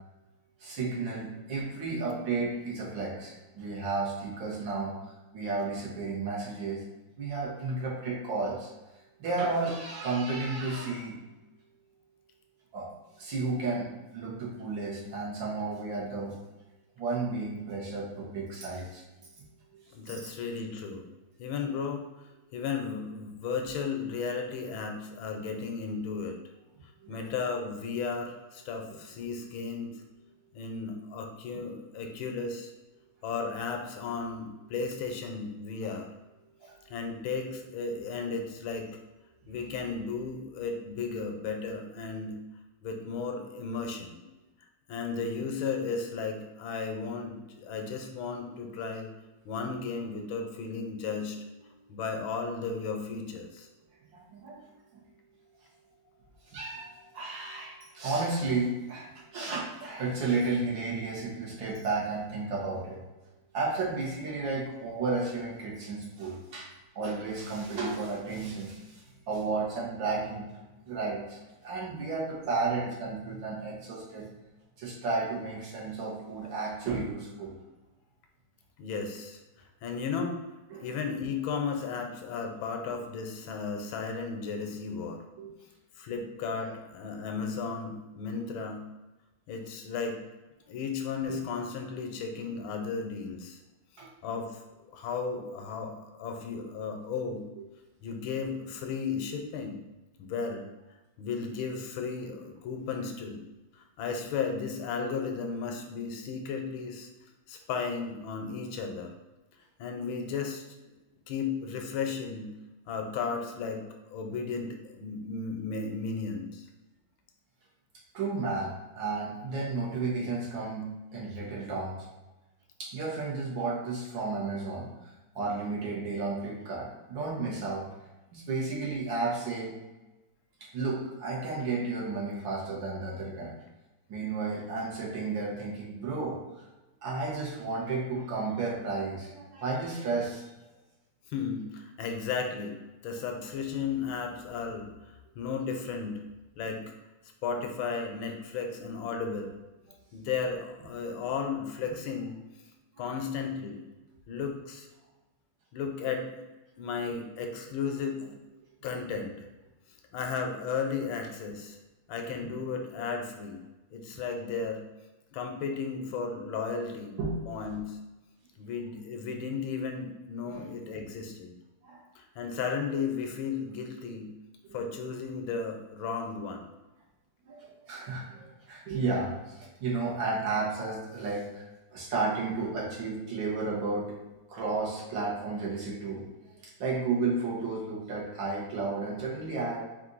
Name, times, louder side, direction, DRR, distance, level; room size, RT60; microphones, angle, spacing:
voice 1, 0.6-6.8 7.2-8.7 9.2-11.2 12.7-12.9 13.2-16.4 17.0-19.0 20.1-20.2 27.0-27.1 36.6-36.8 54.1-54.6 56.5-56.9 57.1-63.0 63.5-66.7 67.0-70.5 70.9-74.3 74.8-77.6 80.7-80.9 85.4-85.5 91.3-91.4 94.0-94.1 118.1-122.1 122.8-127.9 128.3-129.8 130.6-133.5 134.1-136.4 137.0-140.6 153.0-153.2 167.2-167.4 170.5-170.7 171.8-172.0 174.6-174.8 177.5-181.5 181.9-184.1 184.5-186.2 186.8-189.8, right 3 dB, 70° right, -5 dB, 1.9 m, -33 dB
voice 2, 19.9-21.1 21.4-22.1 22.5-26.4 27.1-29.9 30.5-32.7 33.2-36.1 36.9-38.9 39.5-42.3 42.8-44.2 44.9-49.1 49.5-51.6 51.9-53.7 56.8-56.9 78.8-79.4 79.8-80.4 80.8-85.2 86.0-88.8 89.5-90.2 90.7-93.6 94.2-94.6 94.9-97.4 98.0-99.8 100.2-100.7 101.2-103.4 103.7-107.1 107.5-109.1 109.8-110.6 111.3-112.5 112.9-113.8 114.1-116.7 141.3-142.8 143.0-146.2 146.6-146.9 147.4-149.5 150.1-152.4 153.0-153.8 154.3-154.9 155.7-156.4 156.8-158.4 158.8-159.5 160.1-161.8 162.1-163.6 163.9-164.8 165.3-167.2 167.5-168.0 168.6-171.5 172.1-174.3 174.7-176.7, left 5 dB, 80° left, 4 dB, 1.4 m, -34 dB
4.3 x 2.6 x 3.8 m, 1.1 s
omnidirectional pair, 2.2 m